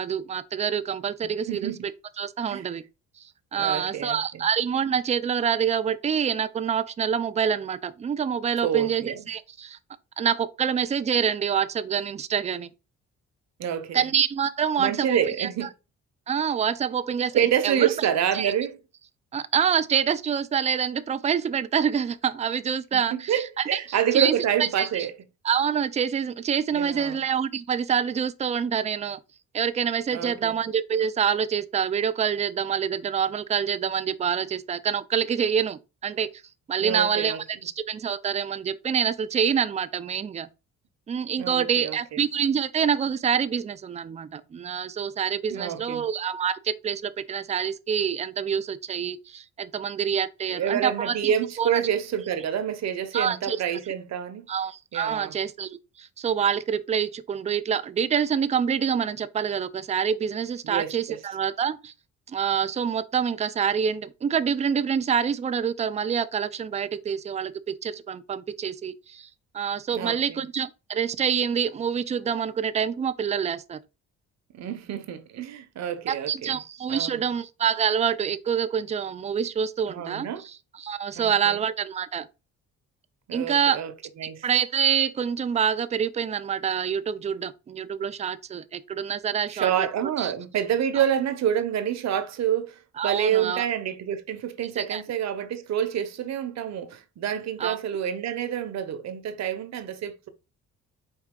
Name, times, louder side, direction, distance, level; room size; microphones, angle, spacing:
voice 1, 0.0-1.7 2.2-2.8 3.5-9.8 10.2-12.7 13.9-15.5 16.3-17.9 18.3-18.5 19.3-24.3 24.6-25.1 25.4-29.2 29.5-36.3 36.7-40.5 41.1-51.2 51.6-51.8 53.1-53.6 54.5-55.7 56.0-61.9 62.3-69.3 69.5-73.8 76.1-82.3 83.3-83.8 84.4-89.7 90.2-90.3 90.9-91.0 93.0-93.6 94.8-95.0 97.6-97.8, right 7 dB, 25° right, 0.3 m, -26 dB
voice 2, 1.2-1.9 2.5-2.6 3.6-4.4 8.6-9.3 13.6-14.1 14.8-15.7 17.3-18.8 22.9-25.1 26.7-27.2 30.1-30.6 36.8-37.4 41.4-42.2 45.5-46.0 50.5-54.5 54.9-55.3 60.6-61.2 69.9-70.4 74.5-76.6 76.9-77.2 79.9-80.4 81.2-81.6 83.3-83.9 84.2-84.4 89.5-100.3, right 9 dB, 60° right, 0.8 m, -28 dB
4.5 x 2.7 x 3.6 m
cardioid pair, 90°, 30 cm